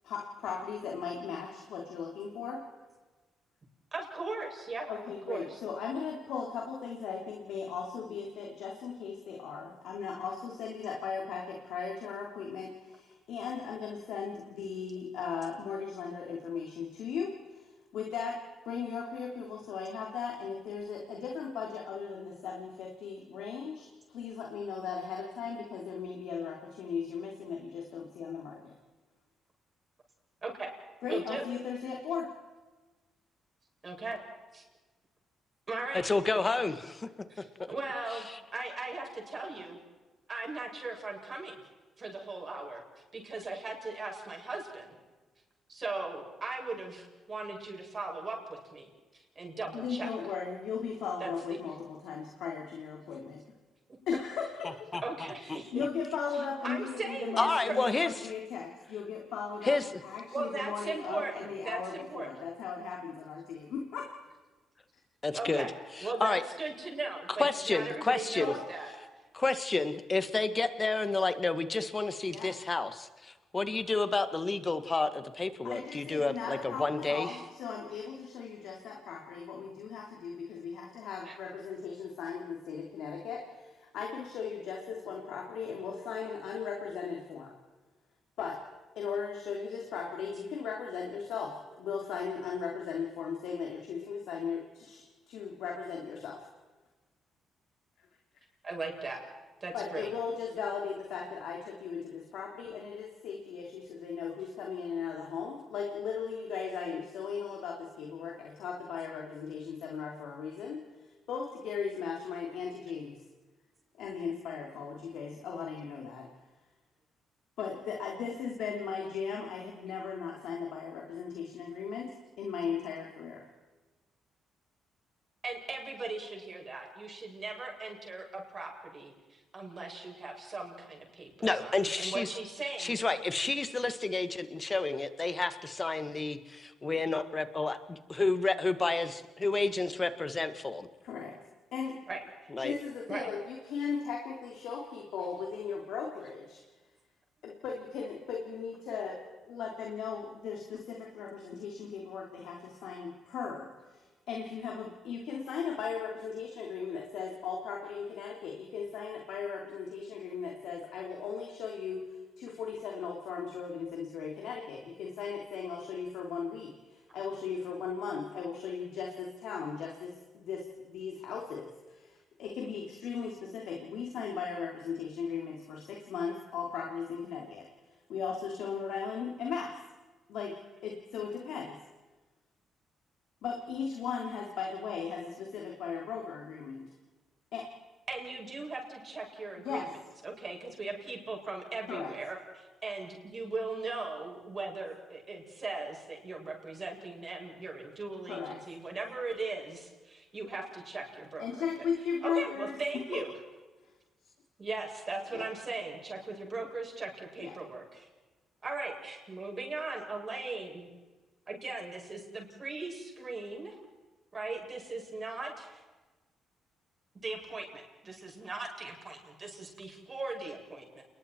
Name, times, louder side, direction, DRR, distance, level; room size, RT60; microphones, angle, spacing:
voice 1, 0.0-2.6 4.9-18.4 18.6-28.7 31.0-32.3 49.7-53.4 54.1-54.9 55.7-64.1 68.3-68.6 72.3-72.5 75.6-87.5 88.4-88.6 88.9-96.5 99.7-113.2 114.0-116.3 117.6-123.5 141.0-141.3 141.7-142.0 142.6-146.6 147.4-149.2 149.5-154.0 154.3-162.0 162.4-177.7 178.1-179.8 180.3-181.8 183.4-186.9 187.5-187.7 189.6-189.9 191.9-192.1 198.3-198.6 201.4-203.2 205.3-205.5 207.4-207.6, left 6 dB, 80° left, 0 dB, 3.1 m, -37 dB
voice 2, 3.9-5.0 5.3-5.6 30.4-30.7 31.1-31.4 33.8-34.2 34.5-34.6 35.7-36.0 37.3-39.8 40.3-41.6 42.0-42.8 43.1-44.9 45.7-50.1 51.2-51.3 55.0-55.8 56.6-57.8 60.3-62.3 65.3-65.7 66.0-68.9 77.2-77.4 81.2-81.4 98.6-99.2 99.6-100.1 125.4-133.0 142.1-142.2 143.1-143.3 188.1-190.0 190.2-201.7 202.2-203.3 204.6-208.1 208.6-210.8 211.5-213.7 214.3-215.8 217.2-221.0, right 3 dB, 35° right, 1 dB, 7.2 m, -39 dB
voice 3, 35.9-37.1 38.3-38.4 54.9-55.0 55.5-55.6 57.4-58.3 59.6-59.8 65.2-65.7 66.2-66.4 67.4-68.5 69.3-77.3 131.4-132.3 132.8-140.9 142.5-142.7, left 3 dB, 25° left, 10 dB, 1.8 m, -30 dB
29.0 x 21.5 x 4.6 m, 1.2 s
cardioid pair, 90°, 0 cm